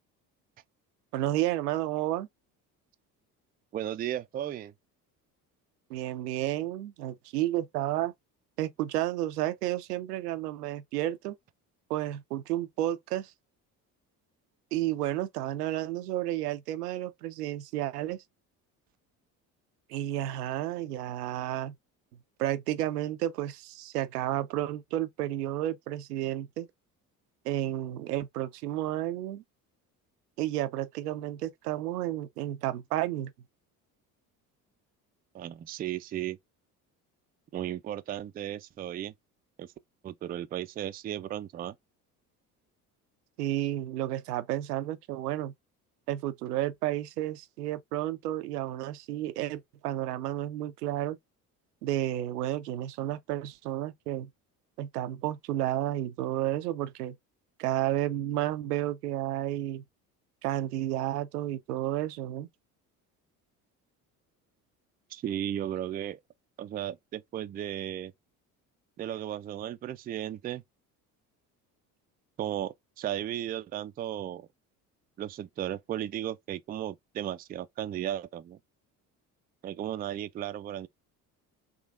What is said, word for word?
Buenos días, hermano, ¿cómo va? Buenos días, ¿todo bien? Bien, bien. Aquí que estaba escuchando, sabes que yo siempre cuando me despierto, pues escucho un podcast y bueno, estaban hablando sobre ya el tema de los presidenciales y ajá, ya prácticamente pues se acaba pronto el periodo del presidente en el próximo año y ya prácticamente estamos en, en campaña. Ah, sí, sí, muy importante eso, oye. El fu- futuro del país se decide pronto, ¿ah? Y lo que estaba pensando es que, bueno, el futuro del país se decide pronto y aún así el panorama no es muy claro de, bueno, quiénes son las personas que están postuladas y todo eso, porque cada vez más veo que hay candidatos y todo eso, ¿no? Sí, yo creo que, o sea, después de, de lo que pasó con el presidente, como se ha dividido tanto los sectores políticos que hay como demasiados candidatos, ¿no? No hay como nadie claro para...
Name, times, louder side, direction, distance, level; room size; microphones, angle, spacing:
voice 1, 1.1-2.3 5.9-8.1 8.6-11.4 11.9-13.3 14.7-18.2 19.9-21.7 22.4-26.7 27.4-29.4 30.4-33.3 43.4-45.5 46.1-51.2 51.8-54.3 54.8-57.2 57.6-59.8 60.4-62.5, right 13 dB, 90° right, 0.5 m, -31 dB
voice 2, 3.7-4.7 35.3-36.4 37.5-39.1 39.6-39.7 40.0-41.8 65.1-66.2 66.6-68.1 69.0-70.6 72.4-74.5 75.2-78.6 79.6-80.9, right 11 dB, 25° right, 0.3 m, -35 dB
3.6 x 3.0 x 2.4 m
hypercardioid pair, 60°, 45 cm